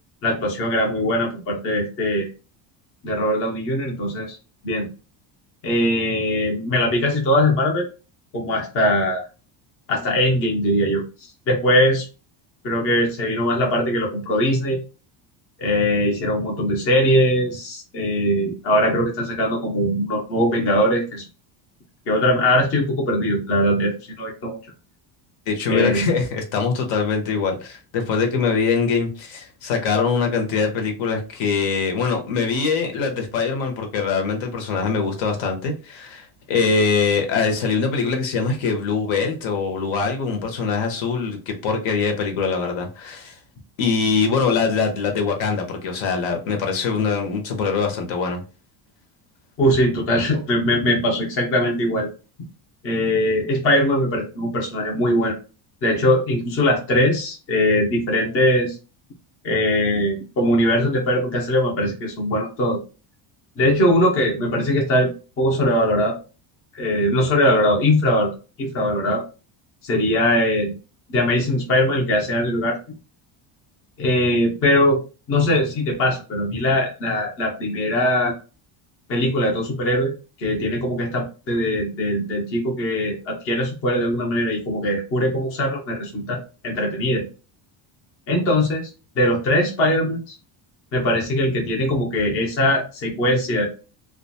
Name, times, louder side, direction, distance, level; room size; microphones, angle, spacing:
voice 1, 0.2-2.3 3.0-4.4 4.6-4.9 5.6-7.9 8.3-9.2 9.9-11.0 11.5-12.1 12.6-14.8 15.6-21.2 22.1-24.6 25.7-26.1 49.6-52.1 52.8-55.4 55.8-58.8 59.4-62.8 63.6-65.1 65.4-66.2 66.7-68.3 68.6-69.2 69.8-70.8 71.1-72.8 74.0-75.0 75.3-78.3 79.1-87.2 88.3-88.9 89.2-90.3 90.9-93.7, left 1 dB, 30° left, 0.5 m, -21 dB
voice 2, 25.5-43.4 43.8-48.4, left 5 dB, 65° left, 0.8 m, -23 dB
2.4 x 2.2 x 2.6 m
cardioid pair, 180°, 49 cm